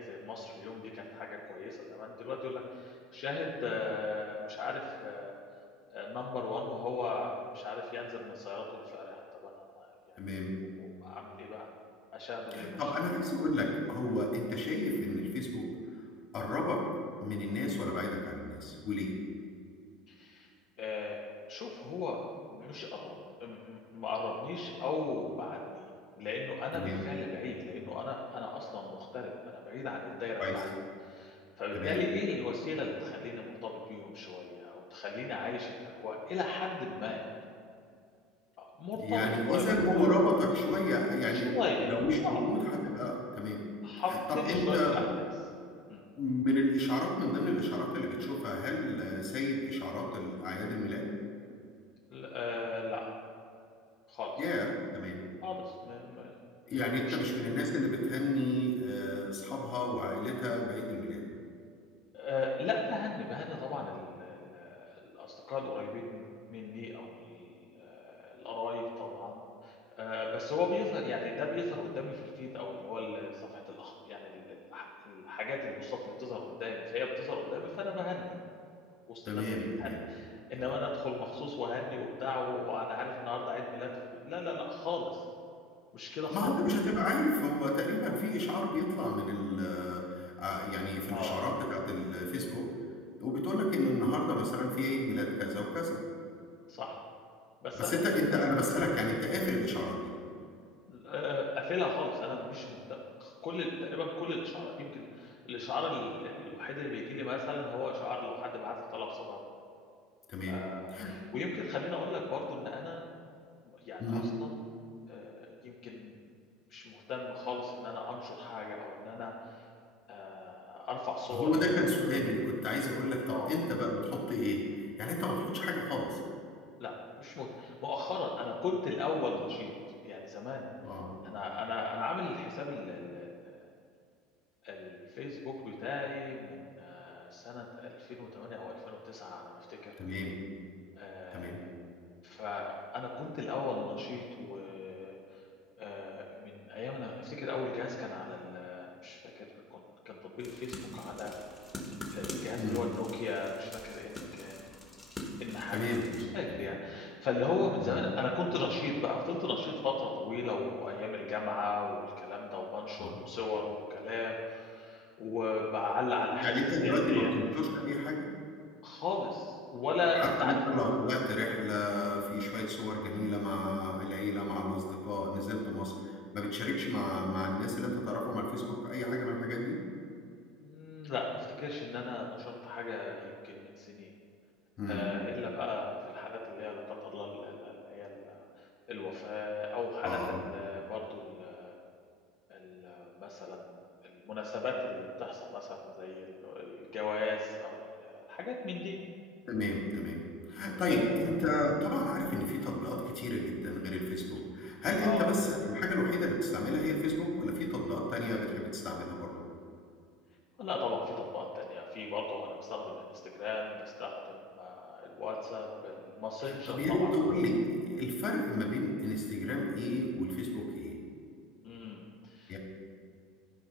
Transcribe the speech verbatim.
زي مصر اليوم دي كانت حاجه كويسه زمان. دلوقتي يقول لك شاهد آه، مش عارف نمبر واحد وهو مش عارف ينزل من سيارته الفارهه. طب انا تمام. يعني اعمل ايه بقى؟ اشاهده ليه طب مش؟ أنا عايز أقول لك، هو أنت شايف إن الفيسبوك قرّبك من الناس والّا بعيدك عن الناس وليه؟ آه، شوف هو مش قرب م- م- ما قربنيش او بعدني، لانه انا تمام، بالفعل بعيد، لانه انا انا اصلا مغترب، انا بعيد عن الدايره كويس، بتاعتي. فبالتالي تمام، ايه الوسيله اللي تخليني مرتبط بيهم شويه او تخليني عايش الاجواء الى حد ما يعني مرتبط يعني إذًا هو وموجود ربطك شوية، يعني شويه لو مش اه موجود هتبقى تمام. طب حطني شويه في أنت الاحداث. مم. من الإشعارات، من ضمن الإشعارات اللي بتشوفها، هل سايب إشعارات الأعياد الميلاد؟ ل- آه لا خالص. ياه! تمام. خالص م- م- يعني أنت مش مش من الناس اللي بتهنّي آآ أصحابها وعائلتها بعيد الميلاد. آآ لأ باهنّي، باهنّي طبعًا ال ال الأصدقاء القريبين منّي أو ال القرايب طبعًا. آآ بس هو بيظهر يعني ده بيظهر قدّامي في الفيد أو اللي هو ال صفحة الأخب يعني ال الح الحاجات البوستات اللي بتظهر قدّامي، فهي بتظهر قدّامي فأنا باهنّي، وسط الناس اللي تمام، بتهنّي. تمام. إنّما أنا أدخل مخصوص وأهنّي وبتاع وأنا عارف النهارده عيد ميلاد ف لا، لا، لأ خالص، مش كده ما هو أنت مش خالص. هتبقى عارف، هو تقريبًا في إشعار بيطلع من ال آآ يعني في آه، الإشعارات بتاعة الفيسبوك، وبتقول لك إن النهارده مثلًا في عيد ميلاد كذا وكذا. صح. بس بس أنت أنت أنا باسألك، يعني أنت قافل الإشعارات دي. آآ قافلها خالص، أنا مش مهت خ كل ال تقريبًا كل الإشعارات، يمكن الإشعار ال الوحيد اللي بييجي لي مثلًا هو إشعار لو حد بعت لي طلب صداقة. تمام. آآ ويمكن خلّيني أقول لك برضه إن أنا يعني إمم. أصلًا آآ يمكن مش مهتم خالص إن أنا أنشر حاجة أو إن أنا آآ أرفع هو ده صوري كان أو سؤالي، كنت عايز أقول لك طَب آه، أنت بقى بتحُط إيه؟ يعني أنت ما بتحُطش حاجة خالص. لأ مش مهت مؤخرًا أنا كنت الأول نشيط، يعني زمان آه. أنا أنا أنا عامل حساب ال ال ال الفيسبوك بتاعي من آه، سنة ألفين وتمانية أو ألفين وتسعة على ما أفتكر. تمام، تمام. آآ، فأنا كنت الأول نشيط و آآ، من أيام أنا أفتكر أول جهاز كان على ال مش فاكر كنت كان تطبيق الفيسبوك على الجهاز اللي هو إمم. النوكيا مش فاكر إن كام، إن حاجة تمام. مش فاكر يعني. فاللي هو من زمان أنا كنت نشيط بقى، فضلت نشيط فترة طويلة وأيام الجامعة والكلام ده وبانشر آه. وصور وكلام، وباعلّق على يعني الأحداث أنت دلوقتي ما السياسية. بتنشرش أي حاجة؟ خالص، ولا أنت حتى عارف مثلًا لو طلعت رحلة في شوية صور جميلة مع العيلة، مع الأصدقاء، نزلت مصر، ما بتشاركش مع مع الناس اللي أنت تعرفهم على الفيسبوك أي حاجة من الحاجات دي؟ إمم، لأ ما أفتكرش إن أنا نشرت حاجة يمكن من سنين. إمم. آآ، إلا بقى في الحالات اللي هي لا قدر الله ال ال اللي هي ال الوفاة أو حالات آه. ال برضه ال ال مثلًا المناسبات اللي بتحصل مثلًا زي ال الجواز أو ال الحاجات من دي. تمام، تمام. طيب آآ، أنت طبعًا عارف إن في تطبيقات كتيرة جدًا غير الفيسبوك، هل أنت آه، بس الحاجة الوحيدة اللي بتستعملها هي الفيسبوك والّا في تطبيقات تانية بتحب تستعملها برضه؟ لأ طبعًا في تطبيقات تانية، في برضه أنا باستخدم الإنستجرام، باستخدم الواتساب، طب الماسنجر يا ريت طبعًا. تقول لي الفرق ما بين إنستجرام إيه والفيسبوك إيه؟ إمم. ي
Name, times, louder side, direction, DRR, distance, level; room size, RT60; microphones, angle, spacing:
voice 1, 0.0-5.4 5.9-9.2 9.5-10.2 10.8-11.7 12.1-12.9 20.1-20.5 20.8-21.2 21.5-22.2 22.5-25.9 26.2-30.7 31.0-37.2 38.6-39.8 41.3-41.9 42.2-42.4 43.8-45.3 45.9-46.0 52.1-53.2 54.1-54.4 55.4-56.3 57.1-57.2 62.1-78.3 79.1-85.3 85.9-86.6 88.0-88.3 91.1-91.4 96.7-97.0 97.6-97.9 98.5-98.7 100.9-109.4 110.4-113.0 113.7-114.6 115.1-116.1 116.7-119.6 120.1-121.9 123.3-123.5 123.8-123.9 126.8-129.7 130.0-133.6 134.6-139.9 140.9-141.7 142.2-145.4 145.8-149.4 149.7-151.4 152.1-154.6 155.4-155.8 156.2-167.3 168.8-170.6 180.6-184.1 184.9-191.8 192.5-193.7 194.0-199.0 200.8-201.3 204.3-204.5 205.0-205.3 210.6-217.4 221.6-222.6, left 4 dB, 60° left, -4 dB, 1.2 m, -37 dB
voice 2, 10.2-10.5 12.5-15.7 16.3-16.8 17.2-19.2 26.7-27.0 30.4-30.6 31.7-32.0 39.0-43.6 44.1-45.1 46.2-51.1 54.4-55.2 56.7-61.2 79.3-80.0 86.3-92.7 93.2-96.0 97.7-100.1 110.3-110.6 110.9-111.2 114.0-114.3 121.3-126.2 130.8-131.1 140.0-140.4 141.3-141.6 152.6-152.8 155.7-156.7 157.8-158.0 163.0-163.2 166.4-168.3 170.1-175.9 176.3-179.8 184.8-185.1 190.0-190.4 199.5-200.2 200.5-209.5 216.4-221.0 222.5-222.6, left 2 dB, 40° left, -1 dB, 2.2 m, -32 dB
sound 1, 150.4-156.2, left 1 dB, 15° left, 1.5 m, -44 dB
13.0 x 5.0 x 5.3 m, 2.3 s
supercardioid pair, 120°, 0 cm